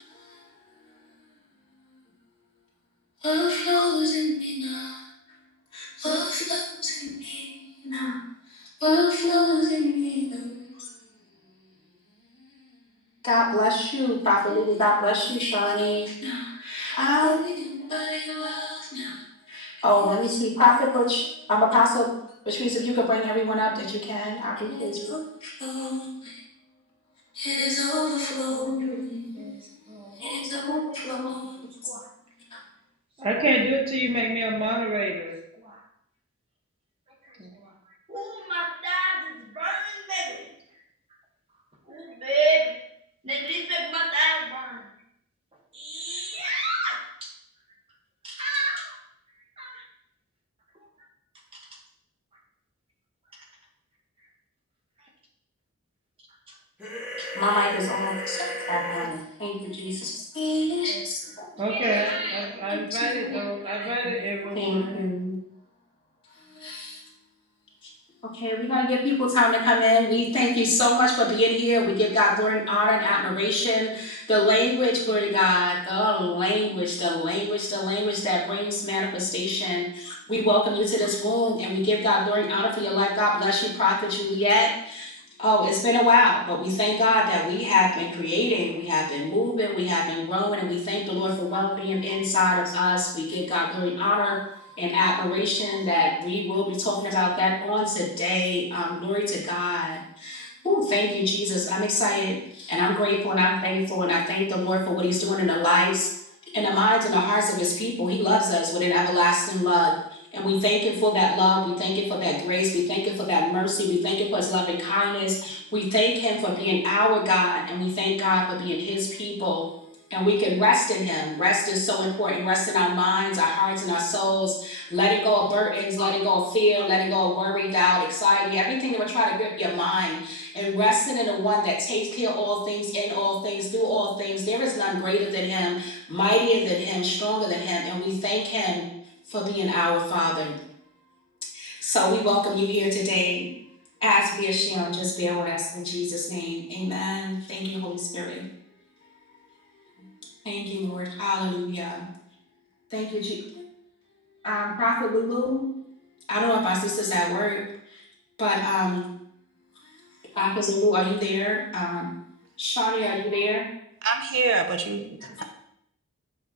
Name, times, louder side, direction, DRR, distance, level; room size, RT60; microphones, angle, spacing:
voice 1, 3.2-5.1 5.7-8.2 8.5-10.6 13.2-22.1 22.5-26.4 27.3-29.5 30.2-31.6 32.5-32.6 57.3-61.5 62.7-63.4 64.6-65.3 66.5-67.0 68.2-106.1 106.5-119.7 120.1-138.9 139.3-140.6 141.5-143.5 144.0-148.4 150.4-152.1 152.9-153.4 154.4-155.7 156.3-157.6 157.9-158.0 158.4-159.0 160.3-162.1 162.6-163.6 165.2-165.4, left 2 dB, 25° left, -5 dB, 2.2 m, -24 dB
voice 2, 28.5-29.0 29.3-29.6 29.9-31.0 31.8-32.1 33.2-35.8 37.4-37.5 38.1-40.5 41.9-42.8 43.2-44.9 45.7-47.3 48.2-49.0 49.6-49.8 57.2-57.3 60.9-61.0 61.6-65.0, right 1 dB, 25° right, 0 dB, 1.0 m, -28 dB
sound 1, 56.8-59.1, equal, 5° right, 1.8 m, -34 dB
voice 3, 164.0-165.4, right 4 dB, 65° right, 7 dB, 0.6 m, -25 dB
7.7 x 5.9 x 3.7 m, 0.72 s
head